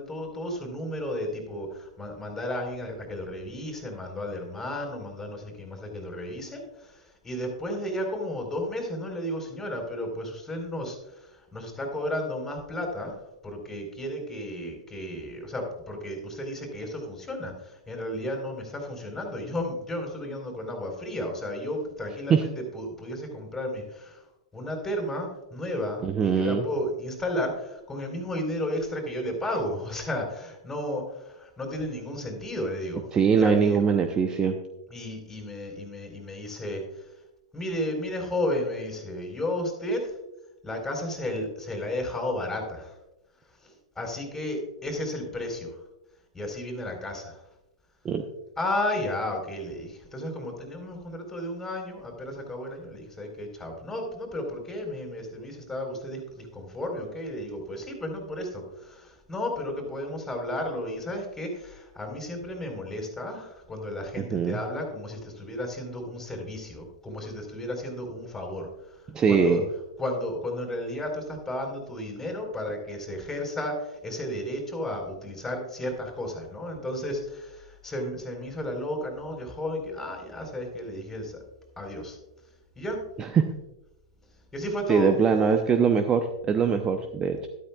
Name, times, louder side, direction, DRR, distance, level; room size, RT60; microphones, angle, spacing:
voice 1, 0.0-24.3 24.5-33.0 33.4-33.8 34.9-37.1 37.5-40.2 40.6-42.9 43.6-45.8 46.3-47.4 48.6-69.0 69.3-69.6 70.0-81.4 81.8-82.2 82.8-83.0 84.5-85.2, left 1 dB, 10° left, 2 dB, 4.2 m, -33 dB
voice 2, 26.0-26.6 33.1-34.6 48.0-48.2 64.2-64.6 69.1-69.6 83.2-83.5 84.9-87.5, right 6 dB, 25° right, 7 dB, 0.7 m, -22 dB
13.0 x 12.5 x 2.4 m, 0.92 s
hypercardioid pair, 105°, 3 cm